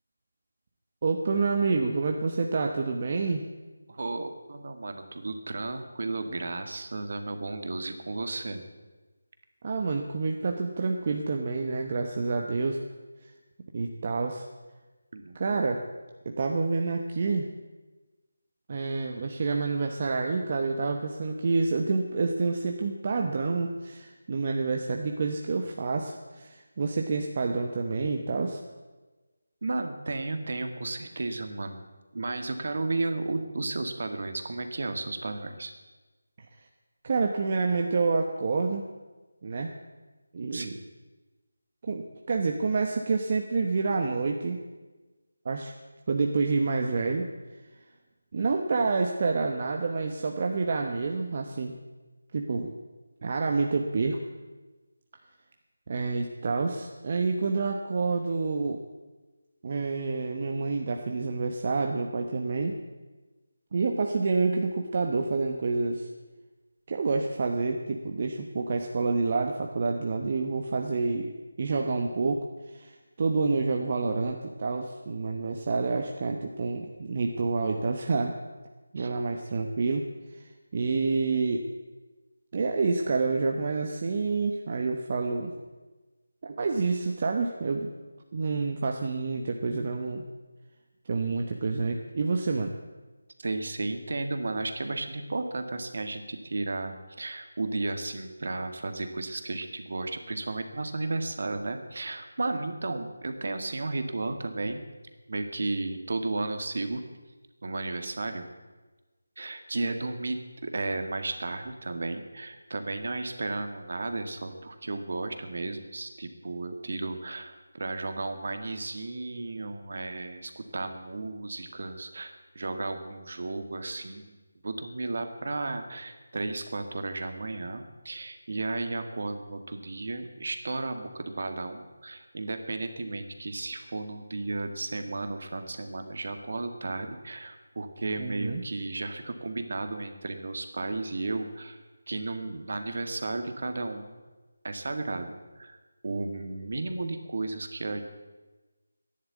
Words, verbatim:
Opa, meu amigo, como é que você tá? Tudo bem? Opa, meu mano, tudo tranquilo, graças a meu bom Deus e com você. Ah, mano, comigo tá tudo tranquilo também, né? Graças a Deus e tal. Cara, eu tava vendo aqui, é, vai chegar meu aniversário aí, cara. Eu tava pensando que isso- eu tenho, eu tenho sempre um padrão no meu aniversário de coisas que eu faço. Você tem esse padrão também e tal? Mano, tenho, tenho, com certeza, mano. Mas eu quero ouvir o- os seus padrões. Como é que é os seus padrões? Cara, primeiramente eu acordo, né? Sim. E, com- quer dizer, começa que eu sempre viro à noite, acho que tipo, depois de mais velho. Não pra esperar nada, mas só pra virar mesmo, assim, tipo, raramente eu perco, é, e tal. Aí quando eu acordo, é, minha mãe dá feliz aniversário, meu pai também. E eu passo o dia meio que no computador fazendo coisas que eu gosto de fazer, tipo, deixo um pouco a escola de lado, a faculdade de lado e vou fazer e jogar um pouco. Todo ano eu jogo Valorant e tal, no meu aniversário, eu acho que é tipo um ritual e tal, sabe? Jogar mais tranquilo. E E é isso, cara. Eu jogo mais assim, aí eu falo. É mais isso, sabe? Eu não faço muita coisa, não. Não tenho muita coisa. Não. E você, mano? Sei, sei, entendo, mano. Acho que é bastante importante, assim, a gente tirar o dia, assim, pra fazer coisas que a gente gosta, principalmente no nosso aniversário, né? Mano, então, eu tenho, assim, um ritual também, meio que todo ano eu sigo no meu aniversário. Que é dormir é, mais tarde também. Também não é esperando nada, é só porque eu gosto mesmo. Tipo, eu tiro pra jogar um minezinho, é, escutar músicas, jogar algum jogo assim. Vou dormir lá pra três, quatro horas da manhã. E aí acordo no outro dia, estouro a boca do balão. Independentemente que se for num dia de semana ou final de semana, já acordo tarde porque meio Uhum. que já fica combinado entre meus pais e eu que no, no aniversário de cada um é sagrado. O mínimo de coisas que a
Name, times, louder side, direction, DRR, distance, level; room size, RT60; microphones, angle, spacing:
voice 1, 1.0-3.5 9.6-12.8 13.7-14.4 15.3-15.8 16.2-17.5 18.7-28.6 37.0-38.8 39.4-39.7 40.3-40.7 41.8-44.6 45.4-45.7 46.1-47.3 48.3-51.7 52.3-52.7 53.2-54.2 55.9-58.8 59.6-62.8 63.7-66.1 66.9-71.3 71.6-72.4 72.7-78.3 78.9-80.1 80.3-81.6 82.5-85.5 86.6-87.9 88.3-90.3 91.1-92.7 138.2-138.6, right 4 dB, 35° right, 3 dB, 1.1 m, -28 dB
voice 2, 3.9-8.6 15.1-15.6 29.6-31.8 32.1-35.7 40.5-40.9 79.0-79.1 93.4-104.8 105.3-107.0 107.6-108.5 109.4-141.8 142.1-144.2 144.6-145.8 146.0-148.0, right 2 dB, 55° right, 7 dB, 1.9 m, -34 dB
13.5 x 11.0 x 8.3 m, 1.2 s
figure-of-eight pair, 165°, 0 cm